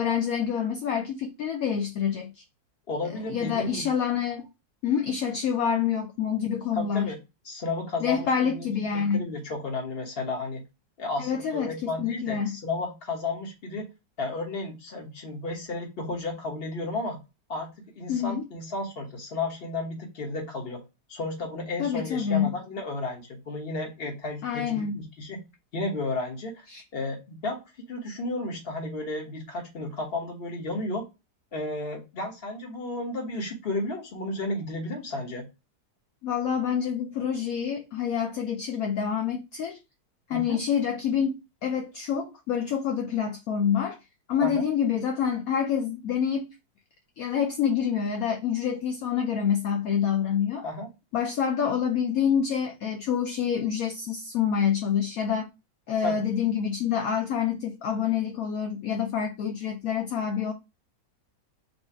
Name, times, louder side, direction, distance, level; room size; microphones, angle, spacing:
voice 1, 0.0-2.4 3.3-4.5 4.8-7.1 8.0-9.3 11.2-12.6 18.1-18.5 21.8-22.6 24.4-25.0 26.7-26.8 36.2-39.8 40.3-44.0 44.3-46.5 47.2-50.6 51.1-55.5 55.9-60.5, left 7 dB, 75° left, 0.8 m, -27 dB
voice 2, 2.9-3.9 6.7-7.2 7.4-8.7 8.9-10.6 11.0-13.9 14.2-17.2 17.5-20.8 21.1-25.4 25.7-26.7 26.9-27.6 27.9-31.0 31.5-35.4 40.3-40.6 44.4-44.6 50.6-50.9 56.0-56.2, left 2 dB, 35° left, 1.3 m, -33 dB
4.1 x 2.3 x 4.6 m
omnidirectional pair, 2.0 m